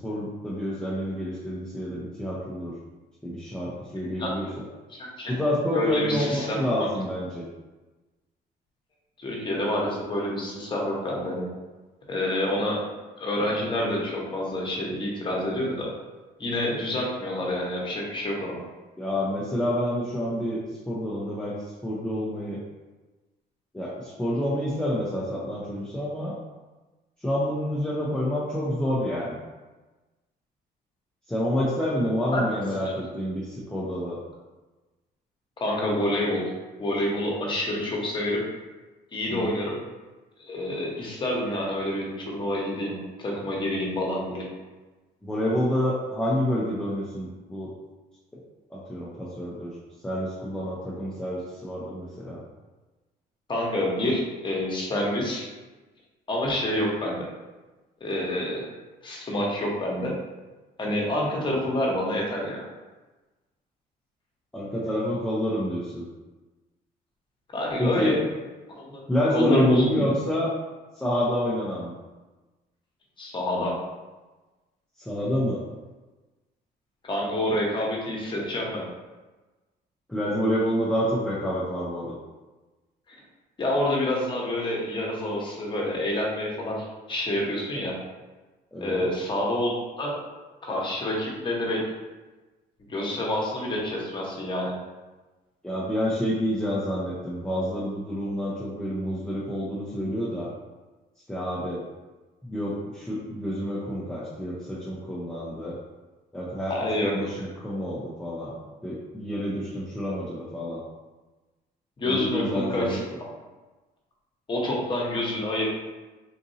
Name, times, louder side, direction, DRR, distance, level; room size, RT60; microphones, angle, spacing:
voice 1, 0.0-2.7 3.2-4.6 5.3-7.4 19.0-20.6 20.9-21.6 21.8-22.6 23.7-26.4 27.2-29.4 31.3-34.2 39.3-39.6 45.2-47.7 48.7-49.7 50.0-52.4 64.5-66.0 67.8-68.1 69.1-70.5 71.0-72.0 75.0-75.6 80.1-82.2 88.7-89.0 95.6-100.5 101.3-101.8 102.4-105.7 106.3-106.8 107.0-108.6 108.8-110.8 112.0-113.0, equal, 5° left, -8 dB, 0.6 m, -28 dB
voice 2, 4.9-5.3 5.7-6.5 9.2-11.5 12.1-12.8 13.2-15.9 16.4-18.6 32.3-32.4 32.8-32.9 35.6-36.5 36.8-38.4 39.1-39.8 40.4-44.5 53.5-55.5 56.3-57.3 58.0-58.7 59.0-60.1 60.8-62.6 67.5-68.2 68.7-69.0 69.3-70.0 73.2-73.8 77.0-78.8 83.6-87.9 88.8-89.7 90.0-90.1 90.6-91.8 92.9-94.7 106.7-107.1 112.0-113.3 114.5-115.7, left 1 dB, 30° left, -2 dB, 1.0 m, -27 dB
3.9 x 2.6 x 2.7 m, 1.2 s
cardioid pair, 110°, 17 cm